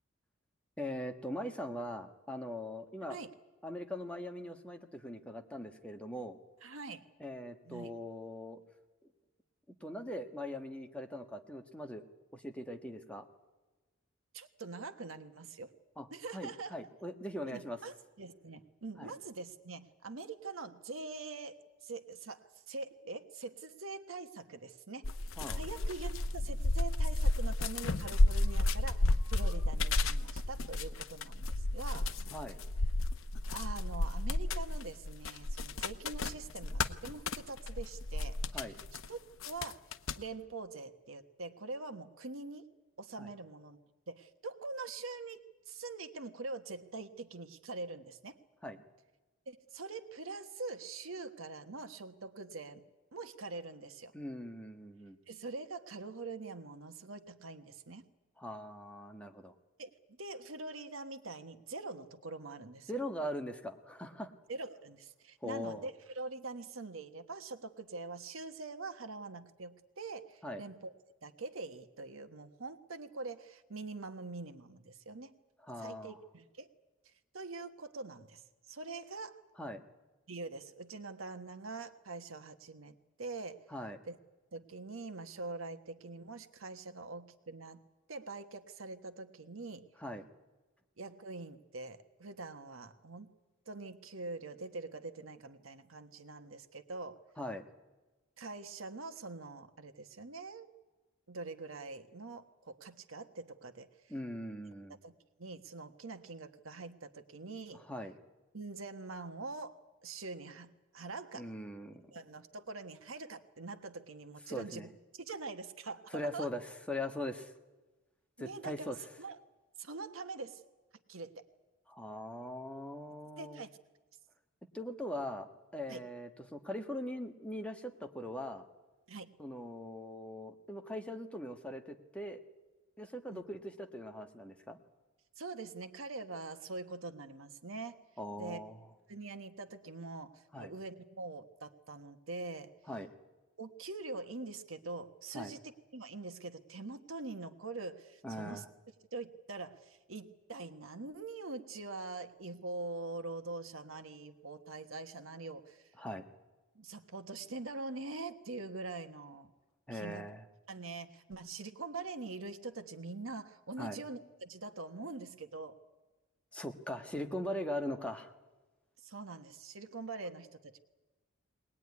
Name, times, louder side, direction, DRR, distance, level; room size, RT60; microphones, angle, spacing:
voice 1, 0.8-3.2 3.6-6.4 7.2-8.6 9.8-12.1 12.3-13.2 16.0-16.1 16.3-17.8 19.0-19.1 25.4-25.6 32.3-32.6 38.5-38.8 43.2-43.3 48.6-48.8 54.1-55.2 58.4-59.5 62.9-64.3 65.4-65.9 70.4-70.6 75.7-76.2 79.6-79.8 83.7-84.0 90.0-90.3 97.4-97.6 104.1-105.0 107.7-108.2 111.3-112.1 114.5-114.9 116.1-117.5 118.4-119.0 121.9-123.6 124.7-125.5 125.7-128.6 129.4-132.4 133.0-134.8 138.2-138.8 140.5-140.7 142.9-143.1 145.3-145.5 148.2-148.7 156.0-156.2 159.9-160.4 163.8-164.0 166.5-168.3, left 1 dB, 5° left, 5 dB, 1.4 m, -41 dB
voice 2, 6.6-7.0 7.7-7.9 14.3-15.7 16.1-16.7 17.4-25.1 25.6-32.1 33.5-38.7 39.1-39.8 40.2-42.7 43.0-43.8 44.1-48.4 49.5-52.9 53.1-54.1 55.3-58.0 59.8-62.9 64.5-70.9 71.2-75.3 75.8-76.7 77.3-78.4 78.7-79.4 80.3-83.6 84.1-84.2 84.5-87.8 88.1-89.9 91.0-93.3 93.7-97.2 98.4-100.7 101.3-103.9 105.0-107.8 108.5-111.5 112.1-116.5 118.4-119.4 119.8-120.6 121.1-121.4 123.4-123.8 125.9-126.0 129.1-129.3 133.3-133.4 135.4-138.0 138.4-138.6 139.1-142.7 143.6-145.6 145.9-148.6 149.1-155.8 156.7-159.5 159.9-160.3 160.7-165.8 169.0-170.8, right 3 dB, 80° right, 10 dB, 1.3 m, -44 dB
sound 1, 25.0-39.1 39.4-40.1, left 2 dB, 75° left, 0.8 m, -32 dB
21.5 x 19.5 x 9.6 m, 1.2 s
head